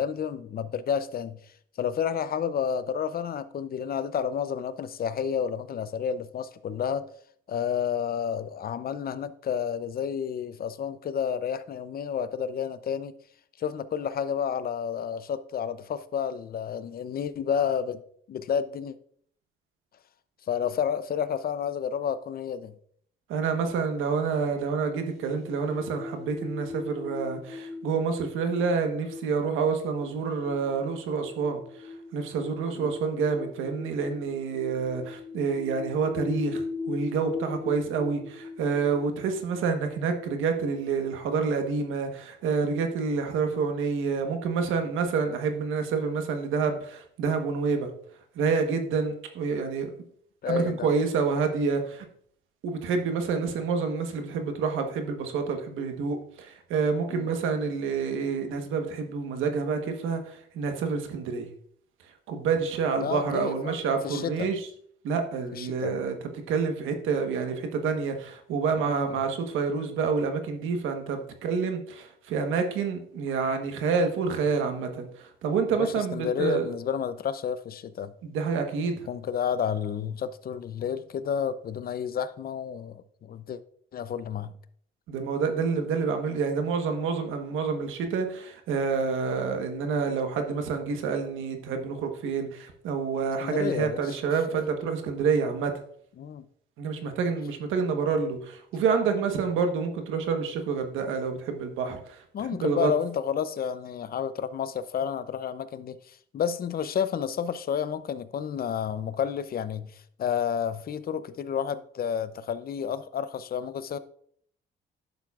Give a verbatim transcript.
الأيام دي ما بترجعش تاني. فلو في رحلة حابب أكررها فعلا هتكون دي، لأن أنا عديت على معظم الأماكن السياحية والأماكن الأثرية اللي في مصر كلها. آه عملنا هناك آه، زي في أسوان كده، ريحنا يومين وبعد كده رجعنا تاني. شفنا كل حاجة بقى على شط، على ضفاف بقى ال- النيل بقى، بت- بتلاقي الدنيا. فلو في في رحلة فعلا عايز أجربها هتكون هي دي. انا مثلا لو انا لو انا جيت اتكلمت، لو انا مثلا حبيت ان انا اسافر آه، جوه مصر في رحله، نفسي اروح اصلا وازور آه، الاقصر واسوان. نفسي ازور الاقصر واسوان جامد، فاهمني؟ لان آه، آه، يعني هو تاريخ، والجو بتاعها كويس قوي. آه، وتحس مثلا انك هناك رجعت لل- للحضاره القديمه. آه، رجعت للحضاره الفرعونيه. ممكن مثلا مثلا احب ان انا اسافر مثلا لدهب. دهب ونويبع رايقه جدا يعني، اماكن رايقة. كويسه وهاديه. وبتحبي مثلا الناس، معظم الناس اللي بتحب تروحها بتحب البساطة، بتحب الهدوء. آه، ممكن مثلا ال- آه، الناس بقى بتحب ومزاجها بقى كيفها إنها تسافر اسكندرية، كوباية الشاي على اه البحر أو كيف المشي على في الشتاء. الكورنيش. لا في ال- الشتاء. انت بتتكلم في حتة، يعني في حتة تانية. وبقى مع مع صوت فيروز بقى والأماكن دي، فأنت بتتكلم في أماكن يعني خيال فوق الخيال عامة. طب وأنت يا باشا مثلا بت اسكندرية بالنسبة لي ما تطرحش غير في الشتاء. ده حاجة أكيد. تكون كده قاعد على الشط طول الليل كده بدون أي زحمة و- والدنيا فل معاك. ده ما هو ده ده اللي ده اللي بعمل يعني، ده معظم معظم معظم الشتاء. آه ان انا لو حد مثلا جه سالني تحب نخرج فين، او آه، حاجه اللي اسكندرية هي يا بتاعت باشا. الشباب، فانت بتروح اسكندريه عامه. مم. انت مش محتاج مش محتاج ان ابرر له. وفي عندك مثلا برضو ممكن تروح شرم الشيخ والغردقه لو بتحب البحر، بتحب ممكن بقى لو انت الغطس. خلاص يعني حابب تروح مصيف فعلا هتروح الأماكن دي. بس انت مش شايف ان السفر شوية ممكن يكون آه، مكلف يعني؟ آه في طرق كتير الواحد آه تخليه أر- أرخص شوية. ممكن تسافر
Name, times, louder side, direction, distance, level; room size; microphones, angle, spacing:
voice 1, 0.0-1.4 1.8-7.1 7.5-13.1 13.6-18.0 18.3-19.0 20.5-22.7 32.8-32.9 50.4-50.9 57.1-57.3 63.0-63.8 64.0-64.5 65.5-65.9 68.8-69.2 75.7-78.1 79.1-83.6 83.9-84.5 93.4-94.2 96.2-96.5 102.3-114.0, left 8 dB, 50° left, 0.5 m, -30 dB
voice 2, 23.3-47.9 48.3-49.9 50.5-52.0 52.6-61.5 62.3-64.7 65.0-66.2 66.5-76.7 78.2-79.1 85.1-95.7 96.8-102.9, right 5 dB, 90° right, 1.2 m, -28 dB
sound 1, 25.1-41.4, left 3 dB, 5° left, 3.5 m, -40 dB
11.0 x 7.0 x 2.4 m
cardioid pair, 90°, 20 cm